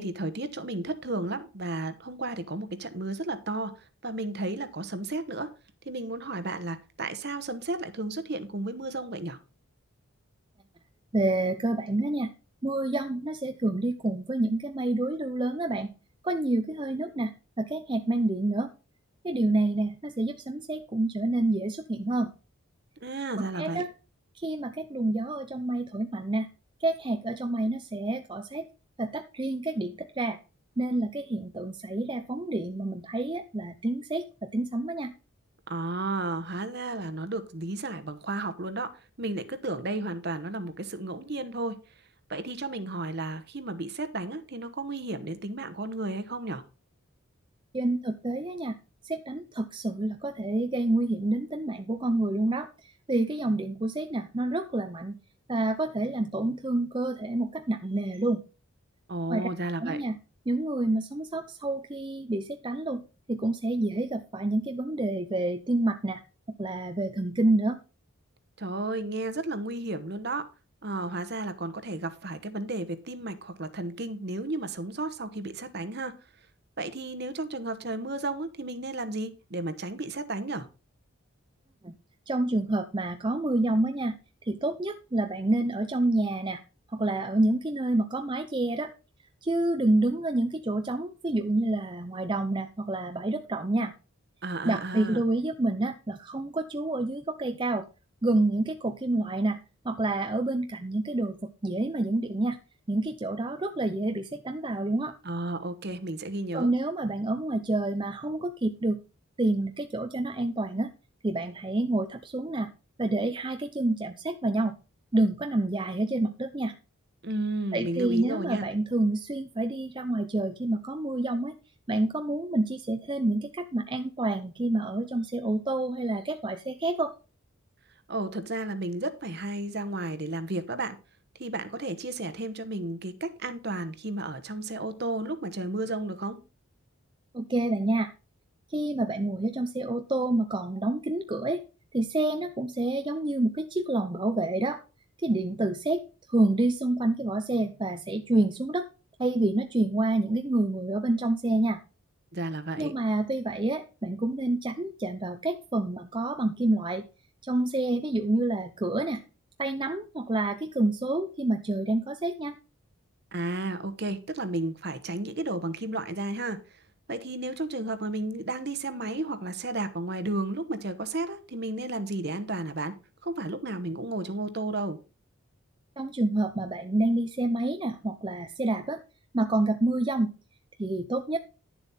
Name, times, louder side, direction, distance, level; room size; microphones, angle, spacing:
voice 1, 0.0-3.7 4.0-5.5 5.9-9.4 23.0-23.8 35.7-38.9 39.2-41.8 42.3-46.6 59.1-60.0 68.6-70.4 70.8-76.1 76.8-80.7 94.4-95.2 105.2-106.7 117.2-118.7 128.1-131.0 131.4-136.4 152.3-152.9 163.3-166.6 167.1-172.9 173.2-175.0, right 2 dB, 50° right, 1.1 m, -33 dB
voice 2, 11.1-12.3 12.6-15.9 16.2-17.3 17.6-18.7 19.2-22.3 23.6-23.9 24.3-26.5 26.8-28.6 29.0-30.4 30.8-35.1 47.7-48.7 49.0-55.1 55.5-58.4 59.3-59.5 59.8-60.2 60.5-63.0 63.3-66.2 66.6-67.8 81.8-81.9 82.3-84.1 84.5-86.6 86.9-88.9 89.4-93.9 94.6-97.9 98.2-99.6 99.8-102.6 102.9-105.1 106.5-109.0 109.4-110.9 111.2-112.7 113.0-114.7 115.1-116.7 117.7-121.6 121.9-127.1 137.3-138.1 138.7-141.6 141.9-144.8 145.2-146.0 146.3-148.8 149.2-151.8 152.8-157.0 157.4-159.2 159.6-162.6 176.0-179.0 179.3-180.3 180.8-181.4, right 2 dB, 20° right, 0.5 m, -28 dB
11.0 x 7.2 x 4.2 m
head